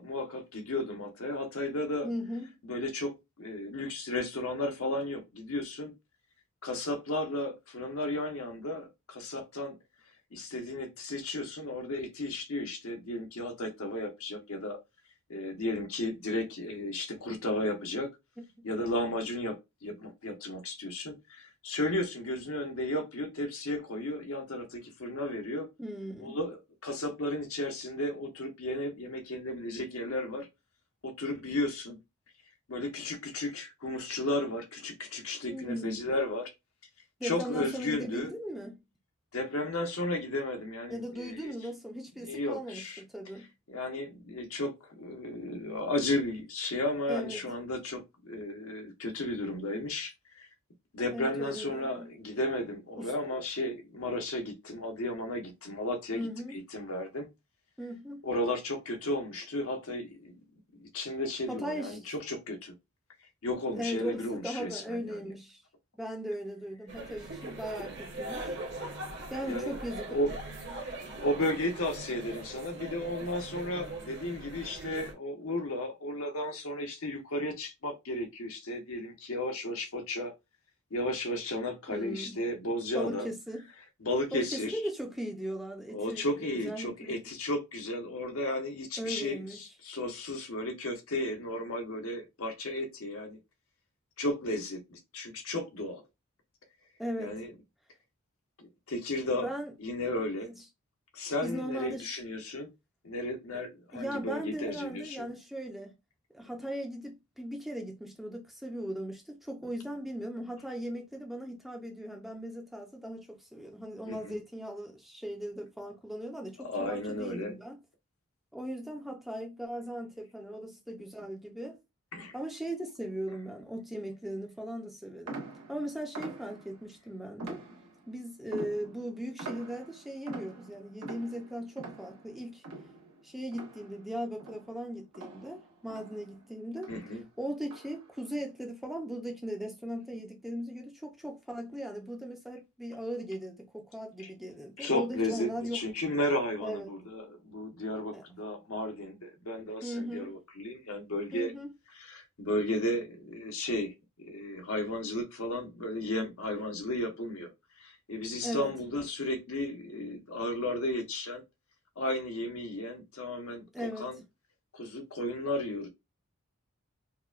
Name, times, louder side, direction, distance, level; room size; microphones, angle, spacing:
voice 1, 0.0-2.1 2.6-5.9 6.6-9.7 10.3-14.8 15.3-18.1 18.6-25.7 26.2-30.5 31.0-32.0 32.7-36.5 37.2-38.3 39.3-41.5 42.2-43.0 43.7-50.5 50.9-56.3 56.5-57.3 58.2-60.3 60.8-62.7 63.4-65.2 68.8-68.9 69.5-69.8 70.1-70.3 71.2-80.3 80.9-83.3 84.0-84.8 85.9-93.4 94.2-96.0 97.2-97.5 98.9-99.5 99.8-100.5 101.1-102.7 103.0-105.3 114.1-114.4 116.6-117.5 122.1-122.3 136.9-137.2 144.2-144.3 144.8-151.5 151.9-153.9 154.2-157.5 157.8-161.4 162.0-163.6 164.0-164.2 164.7-165.9, left 1 dB, 75° left, 0.9 m, -34 dB
voice 2, 2.0-2.5 18.6-18.7 25.8-26.4 35.5-36.0 37.2-38.8 40.9-43.5 47.1-47.4 51.1-52.1 53.0-53.1 56.1-56.6 57.8-58.2 61.5-62.1 63.7-65.6 65.9-68.6 69.0-70.1 81.9-82.4 82.9-83.7 84.3-87.3 89.0-89.7 97.0-97.4 99.2-99.7 100.4-100.6 101.4-102.2 103.9-105.9 106.3-117.8 118.5-121.8 122.3-125.4 125.7-127.6 128.1-132.6 133.2-145.8 146.6-146.9 148.1-148.2 149.8-150.3 151.3-151.7 158.4-158.7 163.7-164.1, equal, ahead, 0.5 m, -38 dB
sound 1, 66.9-75.1, right 2 dB, 55° right, 1.1 m, -41 dB
sound 2, 125.3-126.9 127.4-128.1 128.5-134.1 134.4-136.4 136.8-137.2 137.7-138.1, right 2 dB, 85° right, 1.1 m, -44 dB
4.6 x 2.2 x 2.4 m
head